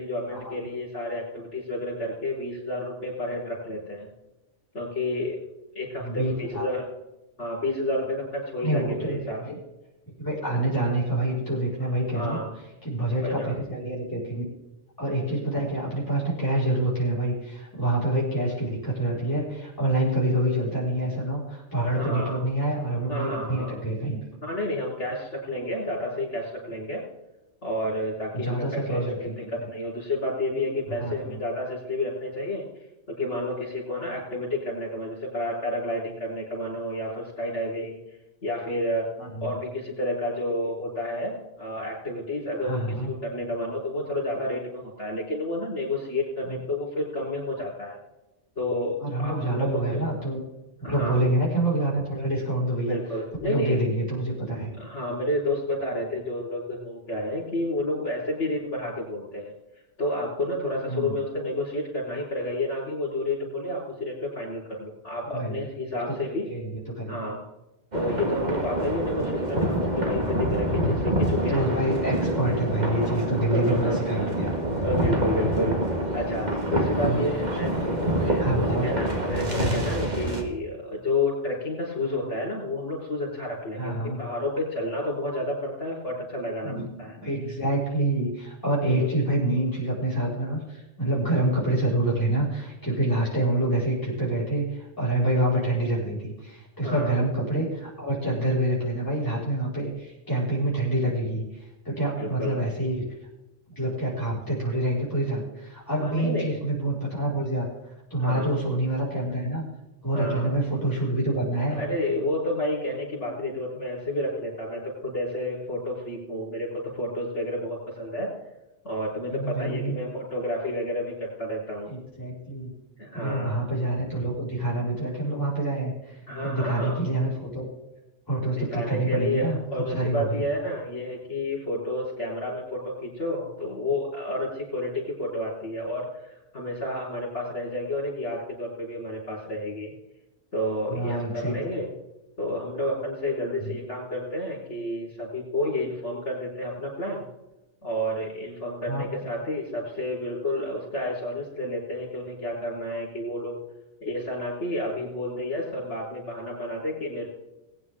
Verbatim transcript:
Enjoyment के लिए सारे एक्टिविटीज़ वगैरह करके बीस हज़ार रुपये पर हेड रख लेते हैं, क्योंकि एक हफ्ते में बीस हज़ार हाँ बीस हज़ार रुपये का खर्च हो ही जाएगा मेरे हिसाब से। भाई आने जाने का भाई तो देखना भाई कैसे हाँ कि बजट का बजट पहले से आइडिया लेके रखेंगे। और एक चीज़ पता है कि अपने पास ना कैश जरूर रखें भाई, वहाँ पे भाई कैश की दिक्कत हो जाती है, ऑनलाइन कभी कभी चलता नहीं है, ऐसा ना हो पहाड़ों पे नेटवर्क नहीं आया और हम लोग हाँ हाँ वहीं हाँ अटक गए कहीं पे। हाँ नहीं नहीं हम कैश रख लेंगे, ज़्यादा से ही कैश रख लेंगे, और ताकि हमें ज़्यादा से पैसों कैश की रखेंगे। दिक्कत नहीं हो। दूसरी बात ये भी है कि पैसे हमें हाँ ज़्यादा से इसलिए भी रखने चाहिए क्योंकि मान लो किसी को ना एक्टिविटी करने का मन, जैसे पैरा पैराग्लाइडिंग करने का मन हो, या फिर स्काई डाइविंग, या फिर हाँ और हाँ भी किसी तरह का जो होता है एक्टिविटीज, अगर हाँ वो किसी को हाँ करने का मन हो तो वो थोड़ा ज़्यादा रेट में होता है, लेकिन वो ना नेगोशिएट करने हाँ। पे वो फिर कम में हो जाता है। तो और हम लोग आप ज्यादा लोग हैं ना तो हम लोग बोलेंगे हाँ ना कि हम लोग ज्यादा हैं, थोड़ा डिस्काउंट दो भैया, बिल्कुल तो नहीं हम लोग दे देंगे, नहीं। तो मुझे पता है। हाँ मेरे दोस्त बता रहे थे जो लोग घूम के आए हैं कि वो लोग ऐसे भी रेट बढ़ा के बोलते हैं, तो आपको ना थोड़ा सा शुरू में हम्म, उससे नेगोशिएट करना ही पड़ेगा, ये ना कि वो जो रेट बोले आप उसी रेट पे फाइनल कर लो, आप भाई अपने ये हिसाब तो से भी। करेंगे, ये तो करेंगे। हाँ तो ये तो हम लोग आपने भी कोशिश करना उसको कहीं से दिख रहा है कि जैसे कि चुके हैं। चल भाई एक्सपर्ट है भाई, ये चीज़ तो दिल्ली ने मुझे सिखाई थी यार। अ, बिल्कुल बिल्कुल। अच्छा दूसरी बात ये है कि हाँ मुझे हाँ कहना मेरे को कहना है कि अ, जो ट्रैकिंग का शूज़ होता है ना वो हम लोग शूज़ अच्छा रख लेंगे, हाँ क्योंकि हाँ पहाड़ों पे चलना तो बहुत ज़्यादा पड़ता है, फट अच्छा लगाना पड़ता है। Exactly exactly। और एक चीज भाई, मेन चीज अपने साथ में ना मतलब गर्म कपड़े जरूर रख लेना, क्योंकि लास्ट टाइम हम लोग ऐसे ही ट्रिप पे गए थे और हमें भाई वहाँ पे ठंडी लग गई थी, तो इस बार गर्म हाँ कपड़े और चादर भी रख लेना भाई, रात में वहाँ पे कैंपिंग में ठंडी लगेगी तो क्या बिल्कुल। मतलब ऐसे ही मतलब क्या कांपते थोड़ी रहेंगे पूरी रात। और हाँ नहीं मेन चीज नहीं। मैं बहुत बताना भूल गया, तुम्हारा जो हाँ सोनी वाला कैमरा है ना वो हाँ रख लेना भाई, हाँ फोटो शूट भी तो करना है। अरे वो तो भाई कहने की बात नहीं, जरूरत में ऐसे भी रख लेता, मैं तो खुद ऐसे फोटो फ्रीक हूँ, मेरे को तो फोटोज वगैरह बहुत पसंद है, और तुम्हें तो तो पता ही है कि मैं भाई फोटोग्राफी वगैरह भी करता रहता हूँ। Exactly exactly। अगर वहां पे हाँ जा रहे हैं तो लोगों को दिखाना भी तो है कि हम लोग वहां पे जाए हैं, हाँ तो हाँ दिखाने के लिए हाँ हमें फोटो फोटोज तो क्लिक दिखाने करनी के पड़ेगी लिए। ना, और खूब दूसरी सारी बात होगी। यह है ना, ये है कि फोटोज कैमरा में फोटो खींचो तो वो और अच्छी क्वालिटी की फोटो आती है, और हमेशा हमारे पास रह जाएगी, और एक याद के तौर पे भी हमारे पास रहेगी। तो ये हाँ हम कर लेंगे। एग्जैक्टली। तो हम लोग अपन से जल्दी से ये काम करते हैं कि सभी को ये इन्फॉर्म कर देते हैं अपना प्लान, और इन्फॉर्म करने के हाँ साथ ही सबसे बिल्कुल उसका एश्योरेंस ले लेते हैं कि उन्हें क्या करना है, कि वो लोग ऐसा ना कि अभी बोल दे यस और बाद में बहाना बना दे कि मेरे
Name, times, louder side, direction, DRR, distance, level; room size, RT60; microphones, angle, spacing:
voice 1, 0.0-4.1 4.7-5.4 5.7-6.9 7.4-9.4 11.8-12.5 13.2-13.5 22.0-22.3 23.1-23.7 24.4-27.0 27.6-32.7 33.1-38.0 38.4-39.1 39.4-48.0 48.6-50.0 50.8-51.2 52.8-53.8 54.4-59.5 60.0-66.5 67.1-67.4 67.9-71.6 73.4-75.8 76.1-86.7 87.0-87.2 88.8-89.1 96.8-97.2 102.1-102.6 106.0-106.6 108.2-108.5 110.1-110.5 111.7-118.3 118.8-121.9 123.0-123.6 126.3-127.0 128.3-139.9 140.5-141.9 142.4-147.3 147.8-153.6 154.0-157.3, left 1 dB, 75° left, -8 dB, 5.1 m, -30 dB
voice 2, 6.0-6.7 8.6-9.6 10.2-12.4 12.8-14.5 15.0-24.2 28.3-29.7 30.9-31.4 39.2-39.5 42.6-43.1 46.4-46.6 49.0-50.4 50.8-53.0 53.4-54.7 60.9-61.1 65.2-65.5 65.9-67.3 69.1-69.2 71.3-74.5 77.0-77.3 77.8-78.0 78.4-78.9 83.8-84.3 86.6-103.1 103.7-107.7 108.1-109.6 110.0-111.8 119.3-120.0 121.9-122.7 123.1-127.7 128.3-130.4 140.9-141.6 143.6-143.7 148.9-149.0, right 1 dB, 15° left, -7 dB, 5.0 m, -27 dB
sound 1, 67.9-80.4, right 1 dB, 35° right, 2.1 m, -26 dB
20.5 x 9.8 x 3.7 m, 0.99 s
omnidirectional pair, 1.2 m